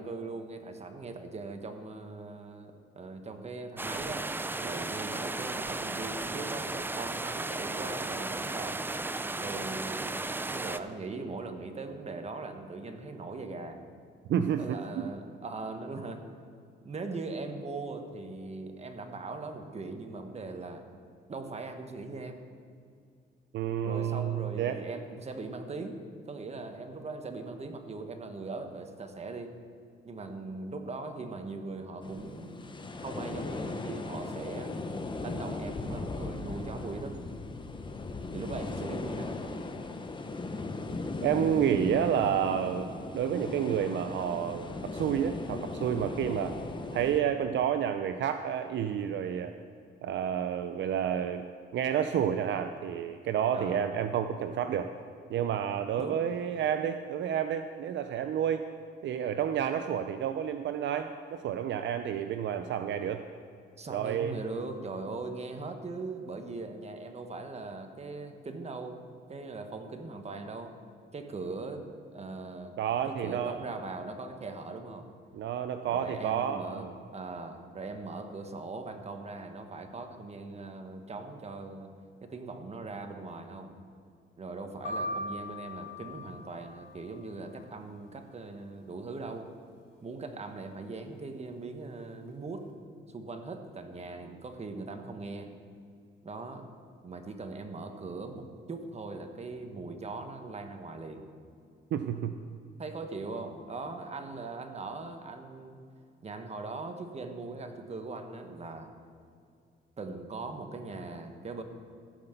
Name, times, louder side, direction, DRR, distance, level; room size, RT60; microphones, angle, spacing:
voice 1, 0.0-4.2 4.6-8.7 9.4-10.2 10.5-13.8 14.6-16.2 16.8-20.8 21.3-22.4 23.8-29.5 30.0-32.7 33.0-34.7 35.2-37.2 38.3-39.4 53.5-53.8 56.0-56.3 63.8-69.0 69.3-70.7 71.1-71.9 72.1-72.7 73.1-75.1 75.9-81.9 82.2-83.8 84.4-89.5 90.0-92.7 93.1-95.5 96.2-96.7 97.0-101.3 102.8-105.8 106.2-108.9 110.0-111.6, right 3 dB, 35° right, 6 dB, 1.3 m, -40 dB
sound 1, 3.8-10.8, right 2 dB, 10° right, 0.4 m, -35 dB
voice 2, 14.3-15.1 23.5-24.8 41.2-42.9 43.1-46.6 46.9-49.5 50.0-51.5 51.7-54.9 55.3-58.6 59.0-63.3 63.9-64.4 72.8-73.6 75.3-76.9 101.9-102.3, right 9 dB, 65° right, 8 dB, 0.5 m, -30 dB
sound 2, 32.0-47.2, left 3 dB, 25° left, 0.9 m, -38 dB
sound 3, 84.8-87.0, left 1 dB, 50° left, 3.2 m, -38 dB
15.0 x 5.8 x 6.7 m, 2.3 s
cardioid pair, 90°, 20 cm